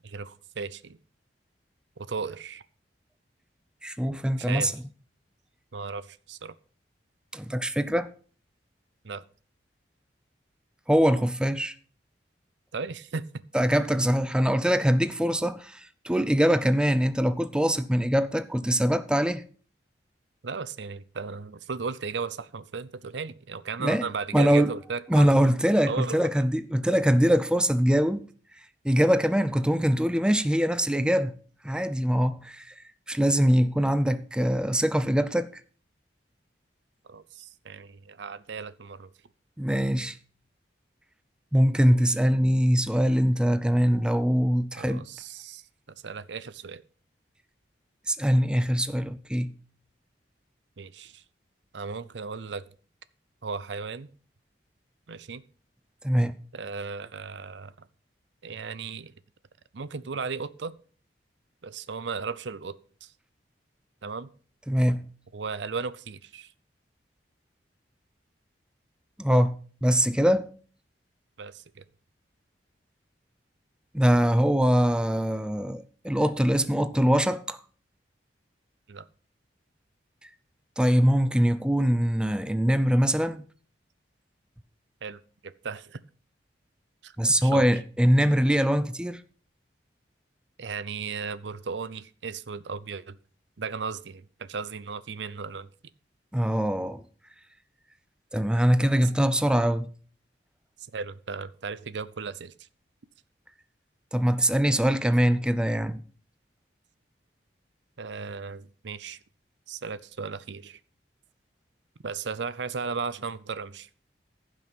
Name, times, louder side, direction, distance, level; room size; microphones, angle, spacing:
voice 1, 0.0-1.0 2.1-2.6 4.4-4.7 5.7-6.5 9.0-9.2 12.7-13.3 20.4-25.3 25.9-26.5 37.1-39.1 44.7-45.6 46.0-46.8 50.8-51.2 51.7-52.7 53.4-54.1 55.1-55.4 56.5-57.9 58.4-59.1 59.7-60.7 61.6-63.1 64.0-64.3 65.3-66.5 71.4-71.8 78.9-79.1 85.0-86.0 87.0-87.6 90.6-93.2 93.6-95.7 100.9-102.7 108.0-109.2 109.7-110.8 112.0-113.9, right 5 dB, 75° right, 0.6 m, -36 dB
voice 2, 3.8-4.7 7.3-8.1 10.9-11.7 13.5-19.4 23.8-24.0 24.3-24.8 25.1-28.2 28.8-31.3 31.6-32.7 33.1-35.5 39.6-40.2 41.5-45.0 48.1-49.5 56.0-56.3 64.7-65.0 69.2-69.6 69.8-70.5 73.9-77.6 80.8-83.4 87.2-89.2 96.3-97.0 98.3-99.9 104.1-106.0, equal, 5° right, 0.5 m, -23 dB
15.0 x 6.1 x 5.4 m
head